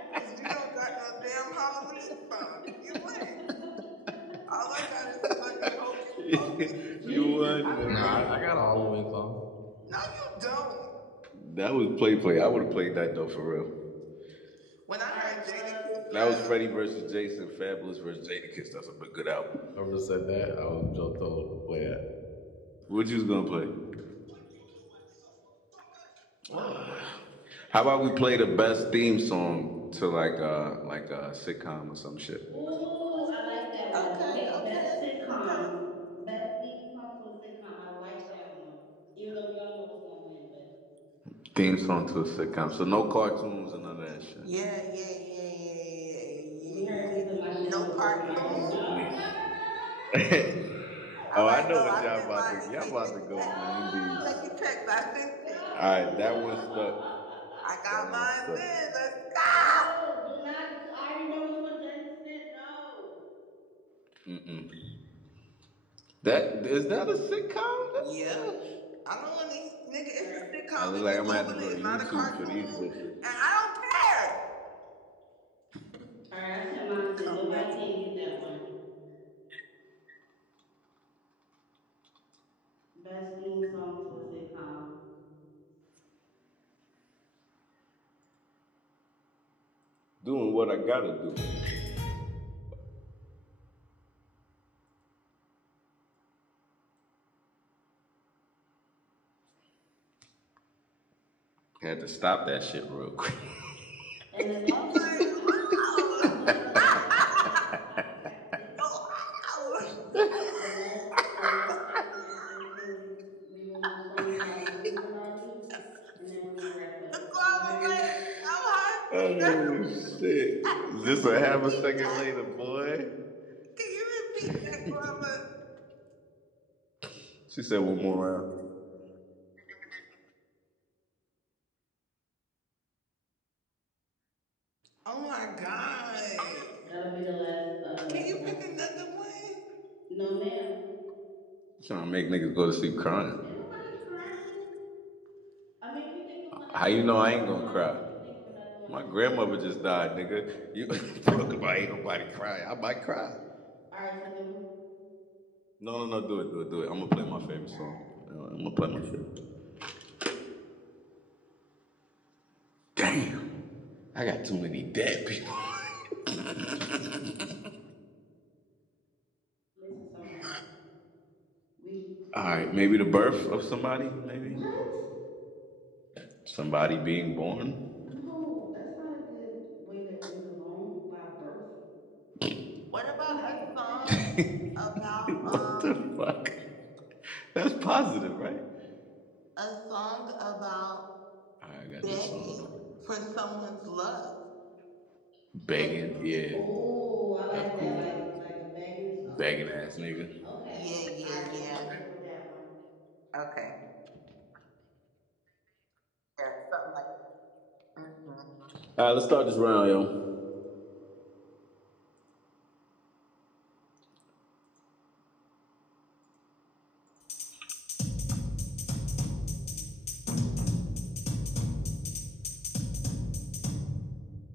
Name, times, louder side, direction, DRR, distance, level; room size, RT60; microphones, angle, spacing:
voice 1, 0.2-3.3 4.5-5.9 6.3-6.5 7.4-8.2 9.9-10.9 14.9-16.5 24.3-24.4 24.7-25.3 25.7-26.1 26.5-26.8 33.1-33.3 33.9-35.0 35.3-35.7 38.3-38.4 44.1-47.1 47.6-48.8 51.3-52.9 53.4-53.5 54.2-55.6 57.6-59.9 68.0-68.5 69.1-72.8 73.2-74.4 75.9-76.1 77.0-77.7 104.7-106.3 106.6-107.6 108.8-110.2 111.7-111.8 112.1-112.9 115.7-115.8 116.6-116.8 117.1-119.0 119.4-119.9 120.6-120.7 121.7-122.3 123.8-125.4 135.0-136.7 138.1-139.6 182.9-184.2 184.8-185.9 189.6-191.0 192.0-192.7 193.0-194.4 195.8-196.3 200.7-202.0 203.3-203.8 206.4-207.0 208.0-208.5, right 4 dB, 90° right, 6 dB, 1.0 m, -32 dB
voice 2, 3.1-3.7 4.1-4.2 7.0-7.5 7.8-8.2 15.1-15.9 32.4-35.7 36.2-38.8 39.2-40.7 46.6-51.3 53.3-54.3 55.4-57.6 59.5-63.1 70.2-70.4 76.3-78.6 83.0-84.9 104.3-104.8 106.2-107.6 107.9-108.7 110.6-111.0 111.4-113.1 113.4-115.5 116.2-117.2 117.5-118.0 136.9-138.6 140.1-140.8 143.4-144.7 145.8-147.9 148.2-149.3 153.9-154.6 157.7-158.0 169.8-170.6 171.8-172.1 172.5-172.6 174.4-175.0 178.0-181.6 183.3-184.3 196.5-199.4 200.4-200.9 201.2-202.7, equal, 25° right, -7 dB, 2.4 m, -36 dB
voice 3, 5.6-8.2 11.3-13.7 16.1-19.4 22.9-23.7 26.5-32.4 41.5-44.5 48.3-49.1 50.1-50.5 51.4-54.2 55.7-56.9 57.9-58.6 64.3-64.9 66.2-68.5 70.8-73.1 79.5-79.6 80.1-80.2 90.2-91.7 101.8-104.2 104.9-105.3 109.6-112.1 114.6-114.9 118.0-118.4 119.1-123.1 124.4-124.6 124.9-125.0 127.0-128.4 129.9-130.0 136.4-136.6 141.8-143.4 146.7-148.0 148.9-153.3 155.8-158.0 158.3-159.2 159.8-160.4 163.0-163.5 164.1-167.6 170.2-170.6 172.3-174.6 176.2-177.8 180.2-180.3 182.4-182.5 184.0-184.5 185.3-186.4 187.2-188.6 191.6-192.4 192.7-192.8 195.5-196.6 197.5-198.0 199.3-200.3 208.8-210.1, equal, 5° right, 7 dB, 0.5 m, -30 dB
voice 4, 7.9-9.4 19.8-22.0, left 3 dB, 70° left, 9 dB, 0.5 m, -30 dB
voice 5, 91.4-92.1 217.3-223.8, left 1 dB, 30° left, 0 dB, 1.3 m, -33 dB
9.8 x 9.0 x 4.6 m, 2.4 s
head